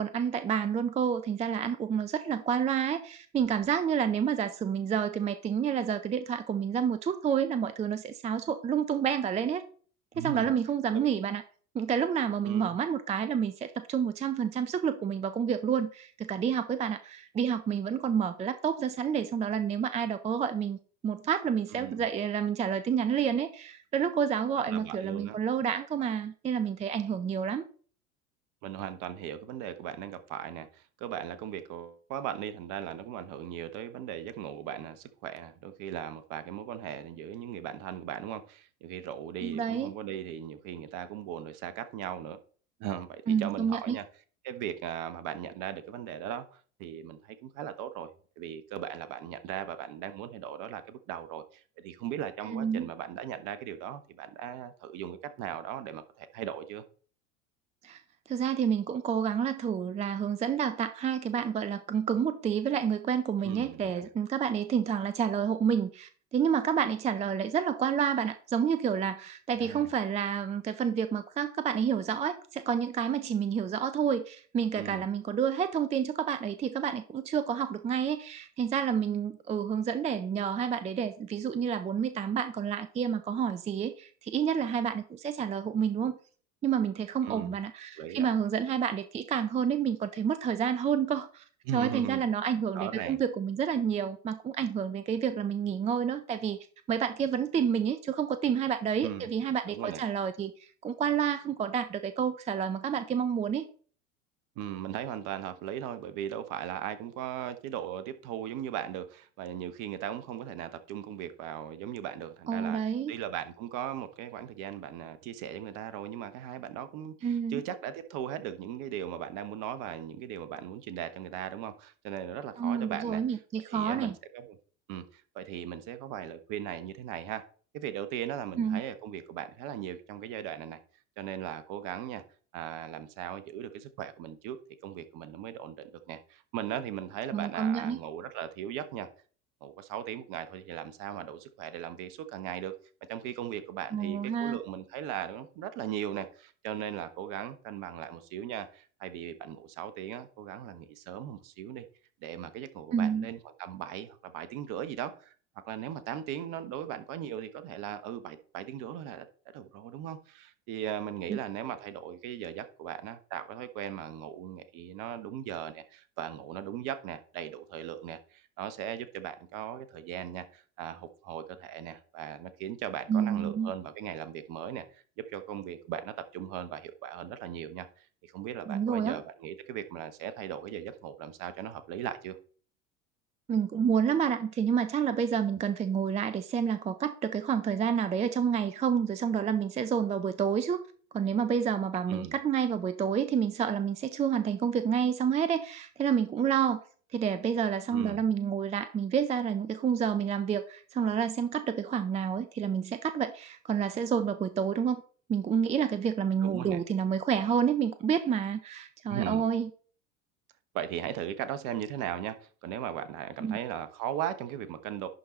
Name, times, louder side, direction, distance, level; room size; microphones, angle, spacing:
voice 1, 0.0-9.6 10.2-11.4 11.7-20.8 21.0-27.7 39.4-39.9 43.3-44.0 52.5-52.9 57.8-58.0 58.3-86.2 86.6-91.4 91.7-96.6 96.9-100.5 100.8-103.7 112.5-113.1 117.2-117.6 122.6-124.1 128.6-128.8 137.3-138.0 143.9-144.6 152.9-153.3 161.3-161.4 173.1-173.7 178.7-179.2 183.5-190.8 191.1-196.8 197.1-205.0 205.3-209.7 213.4-213.6, right 8 dB, 15° right, 0.4 m, -29 dB
voice 2, 10.1-10.5 10.9-11.0 12.4-12.8 21.7-22.1 24.7-25.4 28.6-42.4 42.8-44.1 44.4-46.4 46.8-48.1 48.4-56.8 63.4-64.1 69.5-69.9 74.7-75.1 87.2-87.5 88.0-88.3 91.6-92.2 92.7-93.2 99.0-99.3 99.6-100.0 104.6-112.8 113.1-123.2 123.7-124.5 124.9-127.4 127.7-130.8 131.2-132.2 132.5-134.6 134.8-139.1 139.6-142.7 143.1-151.8 152.2-155.3 155.7-159.3 159.5-174.8 175.3-177.9 178.2-182.4 192.1-192.3 197.9-198.2 206.4-206.8 209.1-209.4 210.7-215.1, right 10 dB, 45° right, 1.1 m, -38 dB
11.0 x 3.9 x 4.2 m
figure-of-eight pair, 75°, 43 cm